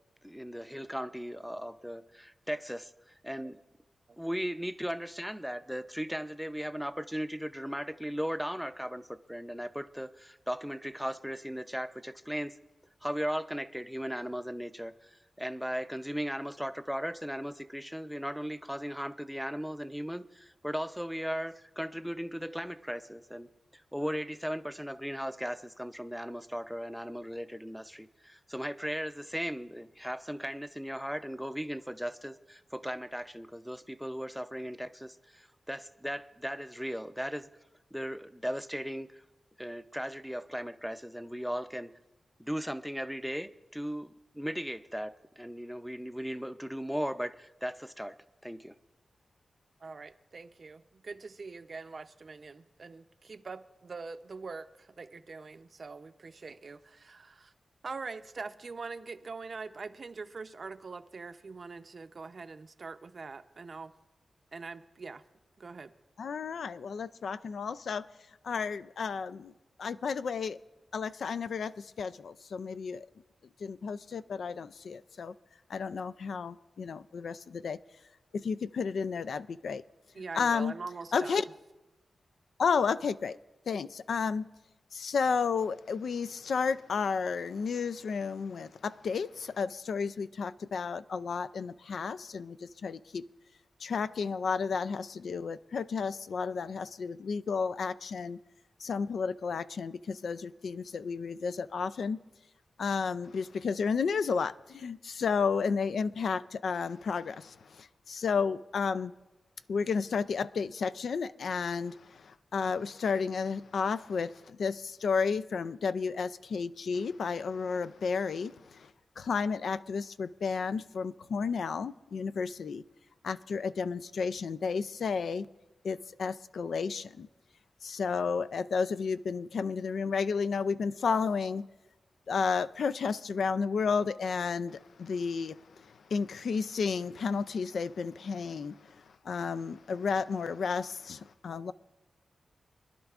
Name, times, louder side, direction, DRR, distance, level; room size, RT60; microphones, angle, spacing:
voice 1, 0.2-3.6 4.2-12.5 13.0-23.5 23.7-37.5 37.9-39.2 39.6-41.9 42.4-48.2 48.4-48.7, equal, ahead, 10 dB, 0.5 m, -37 dB
voice 2, 49.8-57.5 57.8-63.9 64.5-65.2 65.6-65.9 80.1-81.5, right 4 dB, 55° right, 10 dB, 0.6 m, -43 dB
voice 3, 66.2-68.0 68.4-69.5 69.8-70.6 70.9-73.1 73.6-75.3 75.7-77.8 78.3-79.8 80.4-80.7 81.1-81.4 82.6-83.4 83.7-84.5 84.9-93.2 93.8-98.4 98.8-102.2 102.8-109.1 109.7-112.0 112.5-118.5 119.2-122.8 123.2-125.5 125.8-127.3 127.8-131.7 132.3-135.6 136.1-138.7 139.3-141.7, left 5 dB, 80° left, 14 dB, 0.4 m, -32 dB
25.5 x 11.0 x 2.4 m, 0.99 s
wide cardioid pair, 85°, 0 cm